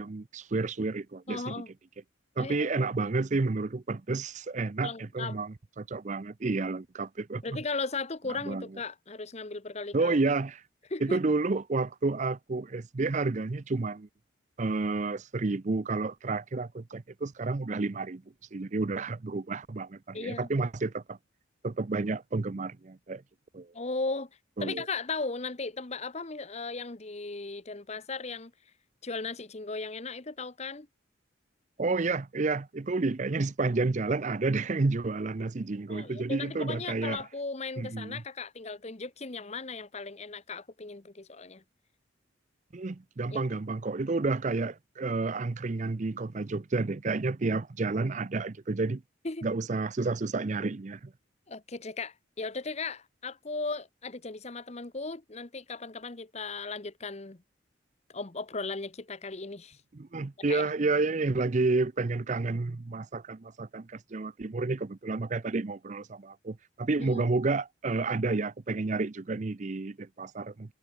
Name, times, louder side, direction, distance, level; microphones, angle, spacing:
voice 1, 0.0-1.5 2.4-7.4 8.4-8.7 9.9-10.6 11.0-14.1 14.6-18.2 18.5-21.2 21.6-23.2 23.5-23.7 24.6-24.9 31.8-37.3 37.8-38.2 42.7-49.0 49.4-51.1 59.9-70.7, right 3 dB, 40° right, 0.5 m, -30 dB
voice 2, 1.3-1.7 2.4-2.7 4.8-5.4 7.4-10.1 10.9-11.2 20.1-20.5 23.7-24.3 24.6-28.5 29.0-30.9 35.9-41.6 43.3-43.4 49.2-49.5 51.5-57.4 58.1-59.8 60.5-60.7 67.0-67.3, left 3 dB, 35° left, 1.0 m, -37 dB
head